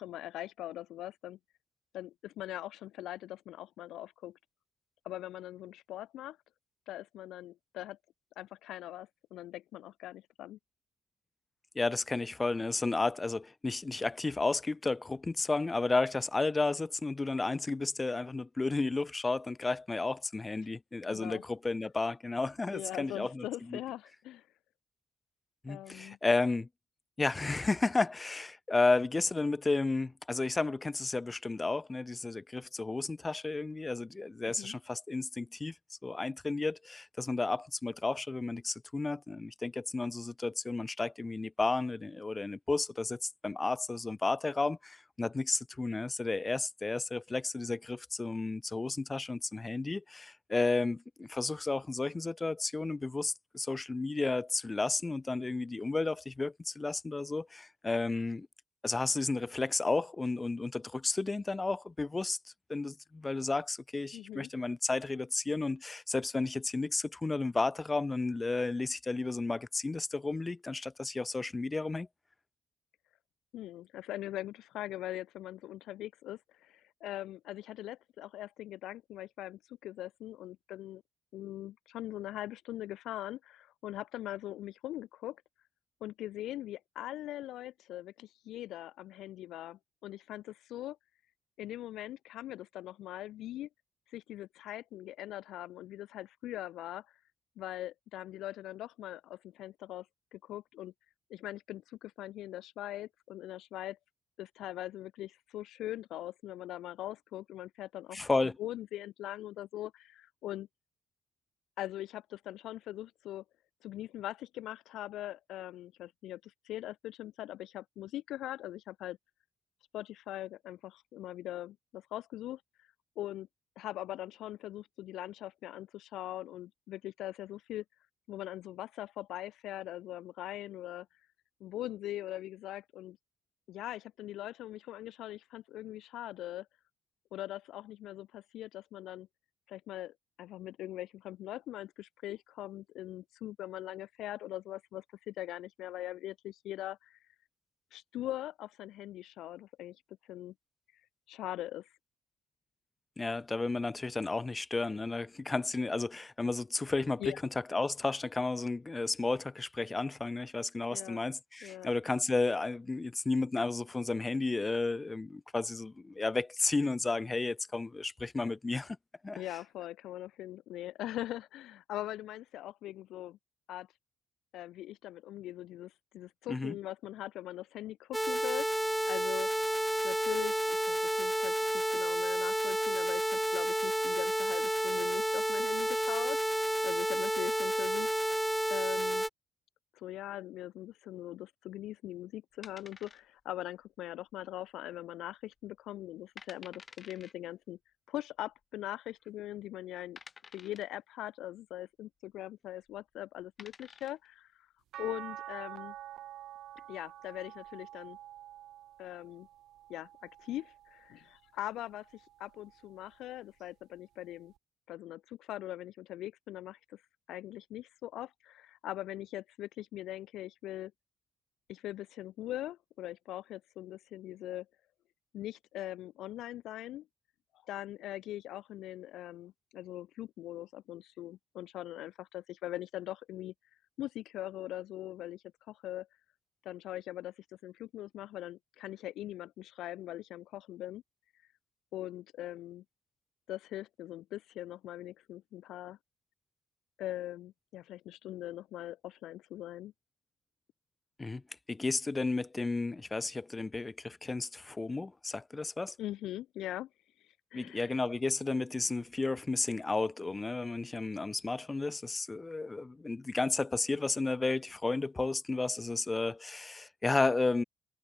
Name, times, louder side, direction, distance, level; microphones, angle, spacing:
voice 1, 0.0-1.4 1.9-4.4 5.0-6.4 6.9-8.0 8.4-10.6 20.6-20.7 21.1-21.4 22.7-24.5 25.7-26.2 34.4-34.7 64.1-64.5 73.5-81.0 81.3-85.4 86.0-91.0 91.6-93.7 94.1-97.2 97.6-100.1 100.3-100.9 101.3-104.0 104.4-110.7 111.8-113.4 113.8-119.2 119.9-122.9 123.2-123.5 123.8-127.8 128.3-131.1 131.6-133.2 133.7-136.7 137.3-139.3 139.7-147.2 147.9-150.5 151.3-151.9 157.2-157.4 160.9-161.2 161.6-161.9 169.4-173.4 173.7-173.9 174.5-179.5 180.0-188.1 188.7-189.2 189.9-197.8 198.1-200.2 200.4-204.7 205.0-205.9 206.9-208.2 209.0-209.5 209.9-214.5 214.9-217.0 217.3-220.9 221.7-224.7 225.3-227.1 227.7-233.5 234.0-236.1 236.6-241.0 241.9-242.8 243.5-246.0 247.0-249.9 256.0-256.9 257.5-257.9, left 14 dB, 85° left, 0.9 m, -42 dB
voice 2, 11.8-23.8 25.6-26.7 27.2-35.7 36.0-58.5 58.8-62.4 62.7-72.1 108.1-108.5 153.2-157.3 157.7-169.0 169.2-169.4 176.5-176.8 251.2-251.4 251.7-255.9 257.5-267.6, left 3 dB, 25° left, 2.0 m, -32 dB
sound 1, 178.1-189.3, right 1 dB, 5° right, 0.5 m, -31 dB
sound 2, 192.6-193.6 193.8-193.9 194.6-195.0 195.3-195.4 196.0-196.1 196.4-197.3 198.4-198.5 199.2-199.3 200.2-201.0 202.8-203.0 203.4-204.3, left 5 dB, 40° left, 3.7 m, -52 dB
sound 3, 204.9-211.2 211.8-213.2 214.6-214.7, right 12 dB, 80° right, 6.3 m, -49 dB
cardioid pair, 90°, 0 cm